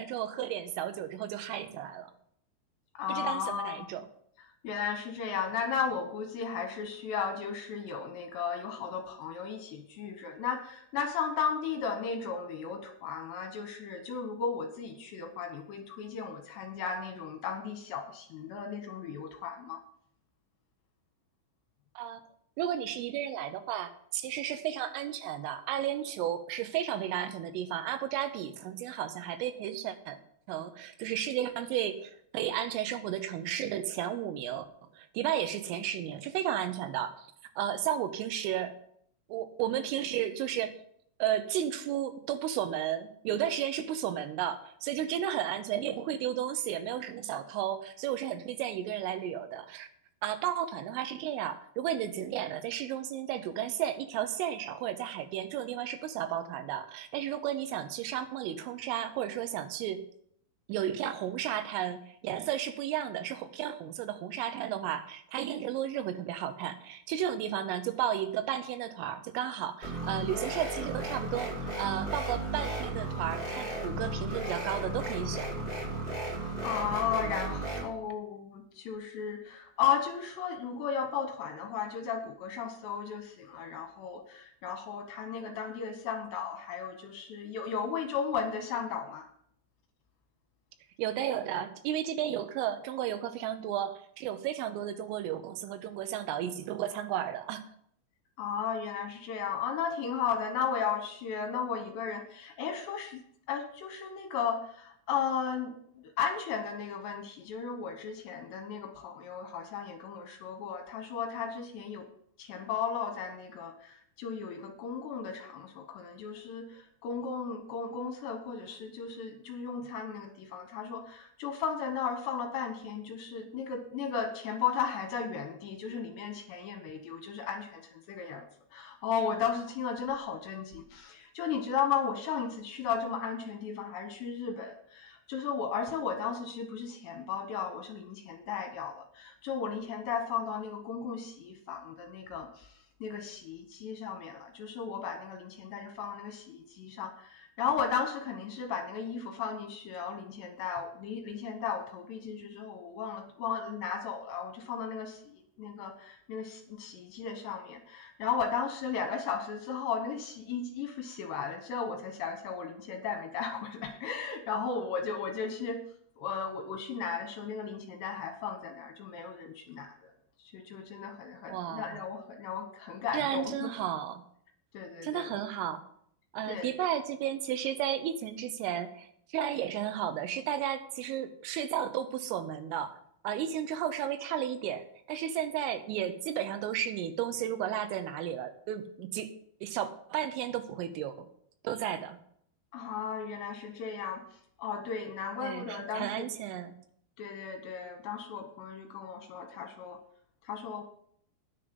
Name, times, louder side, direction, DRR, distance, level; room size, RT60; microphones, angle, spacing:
voice 1, 0.0-2.1 3.1-4.1 22.0-22.2 22.6-30.2 30.5-34.7 35.0-37.3 37.6-38.8 39.3-40.8 41.2-49.9 50.2-60.0 60.7-75.5 91.0-97.6 171.5-172.0 173.1-174.2 175.0-175.8 176.3-189.3 189.6-191.3 191.7-192.2 195.4-196.8, right 11 dB, 85° right, 9 dB, 3.4 m, -33 dB
voice 2, 2.9-4.1 4.4-19.8 76.6-89.3 98.4-103.2 103.5-112.1 112.4-165.8 166.2-170.1 170.4-173.8 174.7-175.4 176.4-176.9 192.7-196.3 197.2-200.0 200.4-200.8, left 7 dB, 75° left, 5 dB, 2.9 m, -35 dB
sound 1, 69.8-77.8, right 2 dB, 20° right, 1.2 m, -35 dB
9.8 x 9.2 x 5.3 m, 0.65 s
omnidirectional pair, 5.8 m